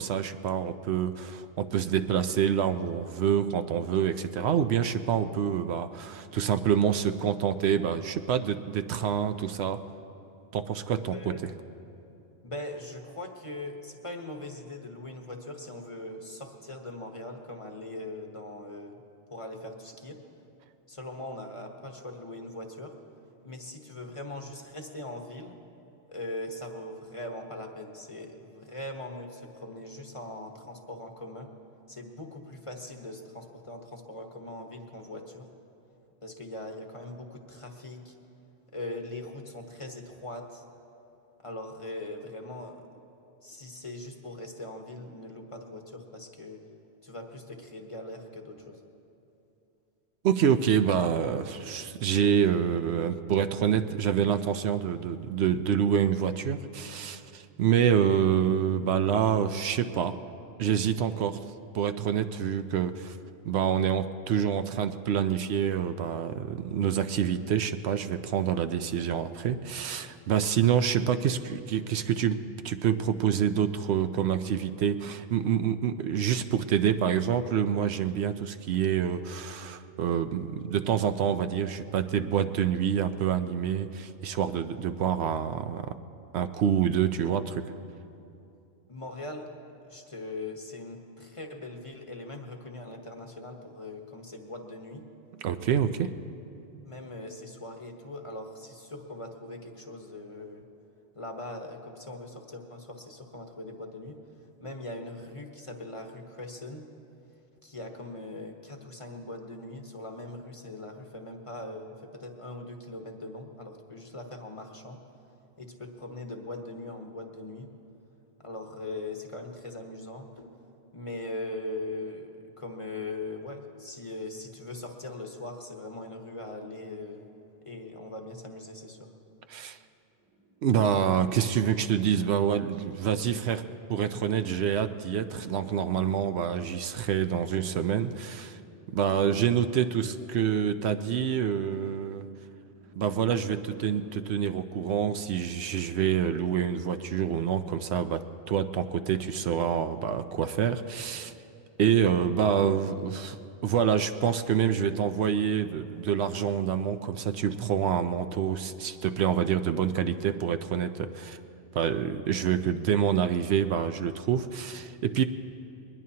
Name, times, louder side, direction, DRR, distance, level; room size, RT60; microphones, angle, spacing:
voice 1, 0.0-9.8 10.5-11.2 50.2-60.2 60.6-61.4 61.7-63.2 63.5-85.9 86.3-87.7 95.4-96.1 129.5-129.8 130.6-133.6 133.9-138.6 138.9-142.2 143.0-151.3 151.8-153.4 153.6-161.4 161.7-165.2, right 8 dB, 75° right, 10 dB, 0.8 m, -27 dB
voice 2, 12.4-19.0 19.3-20.2 20.9-22.9 23.4-25.6 26.1-31.5 31.9-35.5 36.2-38.1 38.7-40.6 41.4-42.8 43.4-46.6 47.0-48.8 88.9-89.5 89.8-95.0 96.8-100.7 101.2-104.2 104.6-106.8 107.6-115.0 115.6-117.7 118.4-120.5 120.9-122.3 122.6-127.3 127.6-129.1, left 2 dB, 30° left, 3 dB, 1.1 m, -40 dB
sound 1, 130.3-132.7 133.7-136.7 137.7-140.7 141.7-144.7, right 2 dB, 35° right, 1.5 m, -49 dB
22.0 x 20.0 x 2.8 m, 2.8 s
omnidirectional pair, 1.1 m